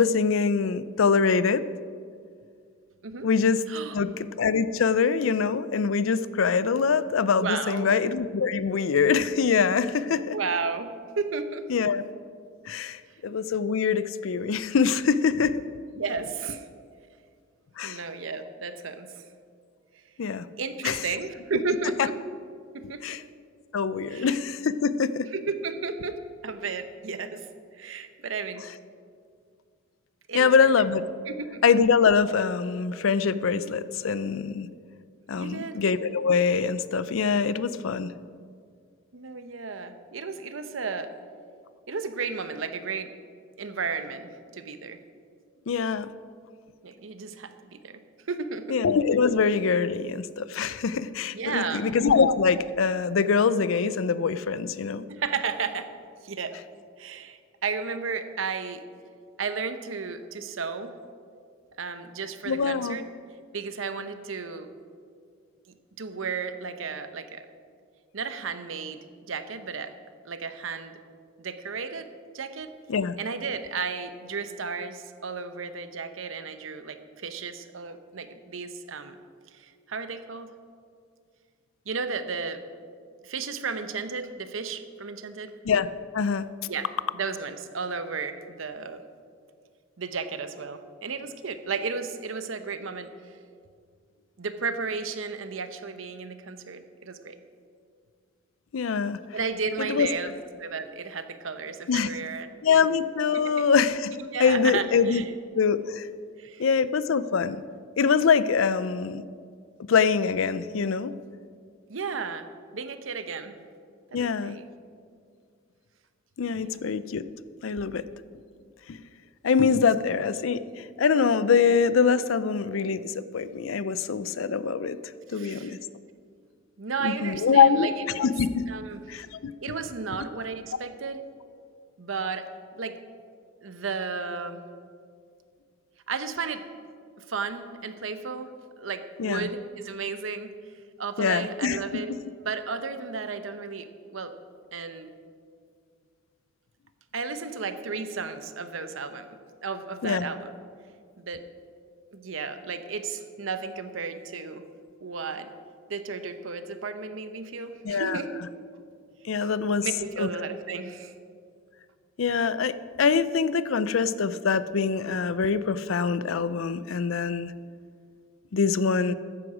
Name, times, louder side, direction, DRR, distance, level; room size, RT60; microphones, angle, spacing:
voice 1, 0.0-1.6 3.2-3.6 3.9-4.1 4.4-10.4 11.7-12.0 12.7-15.6 17.8-18.0 20.2-20.4 20.8-21.0 23.0-23.2 23.7-25.3 30.3-31.1 31.6-34.7 35.3-38.1 45.7-46.1 48.7-55.1 62.5-63.0 72.9-73.1 85.6-85.9 86.1-86.4 98.7-99.2 99.8-100.1 101.9-102.1 102.6-104.1 104.4-105.2 105.6-106.1 106.6-107.6 108.0-109.2 109.9-111.1 114.1-114.6 116.4-117.2 117.6-118.0 118.9-119.0 119.4-125.0 125.3-125.8 127.0-127.9 128.1-128.6 129.1-129.5 139.2-139.5 141.2-142.2 150.0-150.2 157.8-158.2 159.2-159.8 160.2-160.3 162.2-167.5 168.5-169.1, left 6 dB, 85° left, 15 dB, 0.5 m, -24 dB
voice 2, 3.7-4.0 7.3-7.9 10.3-10.9 11.2-11.7 13.1-13.2 16.0-16.7 17.8-19.2 20.6-22.2 22.7-23.2 24.1-24.3 25.3-27.5 27.8-28.7 30.3-30.5 31.3-31.6 35.4-35.8 39.1-41.1 41.9-43.1 43.6-45.0 46.8-48.0 48.3-48.8 51.3-51.8 55.1-55.9 56.2-56.6 57.0-58.8 59.4-60.9 61.8-63.0 63.5-64.7 66.0-67.5 68.1-69.9 70.2-70.9 71.4-72.1 72.3-72.7 73.2-79.1 79.5-80.5 81.9-82.6 83.2-85.5 86.7-86.9 87.1-89.0 90.0-93.1 94.4-97.4 99.3-100.3 100.6-102.9 103.3-103.7 104.1-105.3 106.4-106.7 111.9-112.5 112.7-113.5 114.1-114.7 116.5-116.8 125.3-125.8 126.8-127.9 128.7-129.0 129.6-131.2 132.0-132.5 132.8-133.0 133.6-134.6 136.1-136.6 137.2-138.5 138.8-140.5 141.0-142.1 142.4-144.3 144.7-145.1 147.1-149.3 149.6-150.5 151.2-151.4 152.1-154.6 155.0-155.5 155.9-158.3 159.4-161.1, right 5 dB, 80° right, 10 dB, 0.8 m, -33 dB
14.0 x 9.9 x 4.9 m, 2.2 s
head